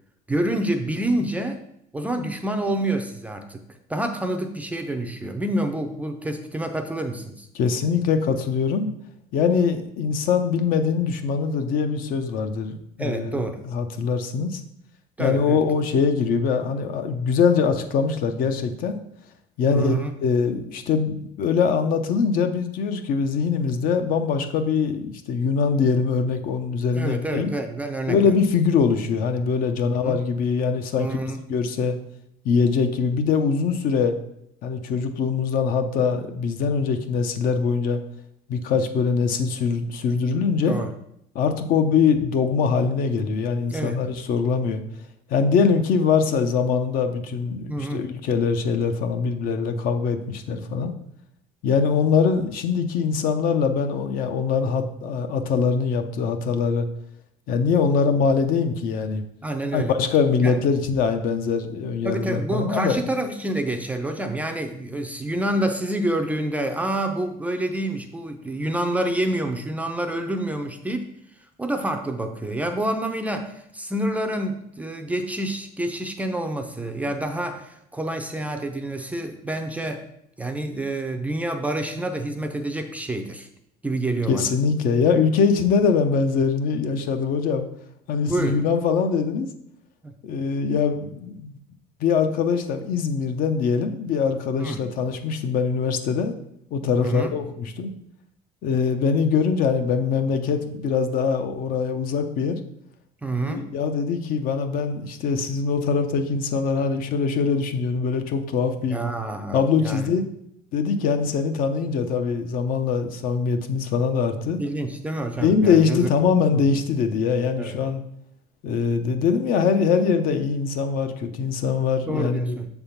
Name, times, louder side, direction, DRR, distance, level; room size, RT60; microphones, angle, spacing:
voice 1, 0.3-1.6 1.9-3.6 3.9-7.5 13.0-13.6 15.2-15.6 19.7-20.1 26.9-28.3 30.0-30.2 31.0-31.4 40.7-40.9 43.7-44.0 47.7-48.1 59.4-59.9 60.4-60.5 62.0-71.1 71.6-80.0 80.4-83.5 83.8-84.5 88.3-88.6 90.0-90.1 94.6-94.8 97.0-97.3 103.2-103.6 108.9-110.1 114.6-116.1 116.5-116.7 117.6-117.8 122.1-122.7, right 1 dB, 10° right, 6 dB, 0.4 m, -27 dB
voice 2, 7.5-8.9 9.3-14.6 15.2-19.0 19.6-19.9 20.2-27.5 28.1-31.2 31.5-31.9 32.4-34.1 34.6-38.0 38.5-40.8 41.3-44.8 45.3-50.9 51.6-56.9 57.5-59.2 59.7-63.0 84.3-87.7 88.1-89.5 90.2-91.6 92.0-96.3 96.7-97.9 98.6-102.6 103.5-109.0 109.5-110.2 110.7-114.6 115.4-118.0 118.6-122.6, left 5 dB, 60° left, 7 dB, 0.7 m, -23 dB
7.0 x 3.5 x 5.7 m, 0.75 s
cardioid pair, 165°, 16 cm